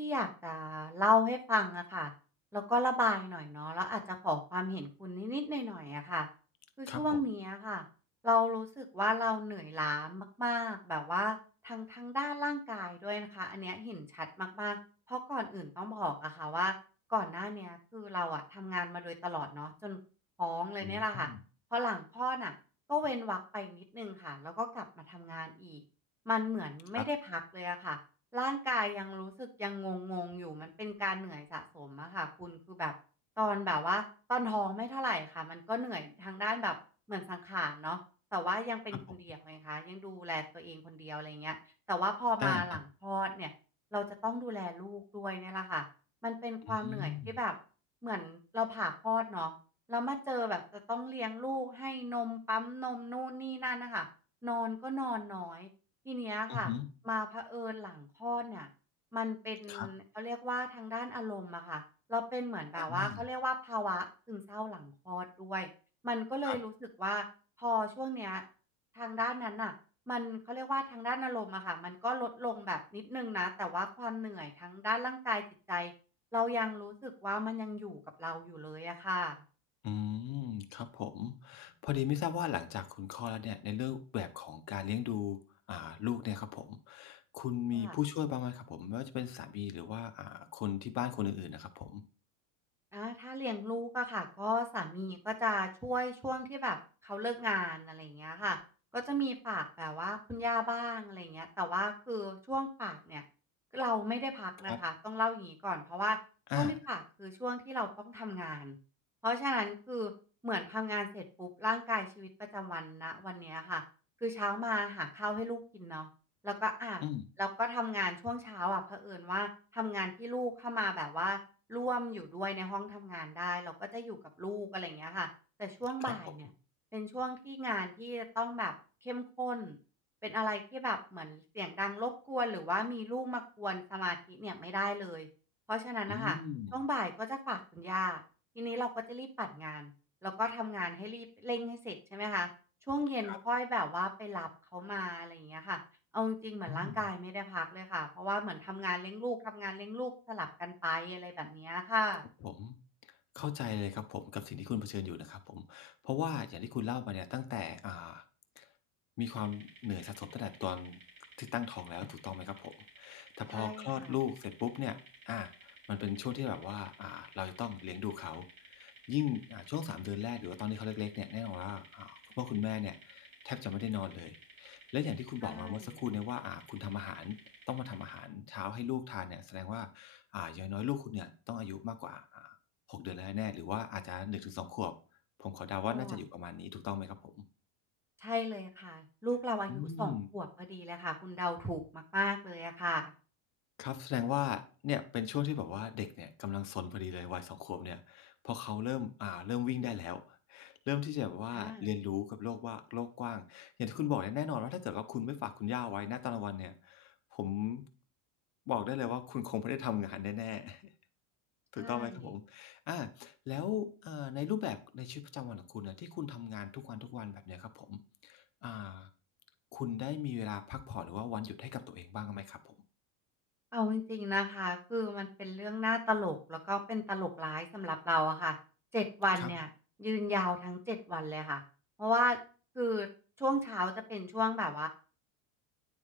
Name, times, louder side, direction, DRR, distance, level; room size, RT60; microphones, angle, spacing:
voice 1, 0.0-2.1 2.5-6.3 6.8-7.8 8.2-11.4 11.6-14.8 15.1-16.7 17.1-20.0 20.4-21.3 21.7-22.5 22.9-25.8 26.3-28.0 28.3-32.9 33.4-34.0 34.3-36.8 37.1-38.0 38.3-41.6 41.9-43.5 43.9-45.8 46.2-47.5 48.0-49.5 49.9-50.6 50.9-54.1 54.4-55.7 56.1-56.7 57.1-58.7 59.1-61.8 62.1-65.7 66.0-66.7 67.0-67.2 67.6-68.4 68.9-69.7 70.1-75.4 75.7-75.9 76.3-79.4 87.8-87.9 92.9-96.8 97.0-98.6 98.9-103.2 103.7-106.2 106.6-108.8 109.2-110.1 110.4-113.8 114.2-116.1 116.4-117.0 117.4-121.4 121.7-125.3 125.6-126.5 126.9-128.7 129.0-129.8 130.2-135.3 135.7-136.4 136.7-138.2 138.6-139.9 140.2-142.5 142.9-145.8 146.1-152.2 163.5-164.1 175.4-175.8 185.9-186.2 188.2-193.1 201.5-201.9 211.8-212.3 223.7-228.5 228.9-229.7 230.0-231.6 232.0-232.4 232.8-233.1 233.4-234.9, left 1 dB, 5° right, 5 dB, 0.5 m, -35 dB
voice 2, 6.9-7.2 20.8-21.4 26.9-27.1 38.9-39.0 42.4-42.6 46.6-47.4 56.5-56.9 59.7-59.9 62.7-63.2 66.4-66.6 79.8-85.4 85.7-92.0 104.6-104.8 106.5-106.8 117.0-117.3 126.0-126.1 136.1-136.8 143.2-143.4 146.7-147.0 152.4-152.8 153.4-158.2 158.6-158.7 159.2-160.9 161.4-165.0 165.3-177.4 177.7-182.6 182.9-184.9 185.4-187.3 189.7-190.3 193.8-207.8 208.7-210.9 211.7-219.1 219.7-222.7 229.4-229.5, left 11 dB, 45° left, 10 dB, 0.7 m, -38 dB
sound 1, 159.2-178.3, right 2 dB, 55° right, 3.7 m, -56 dB
9.9 x 3.5 x 3.2 m, 0.36 s
supercardioid pair, 145°, 40 cm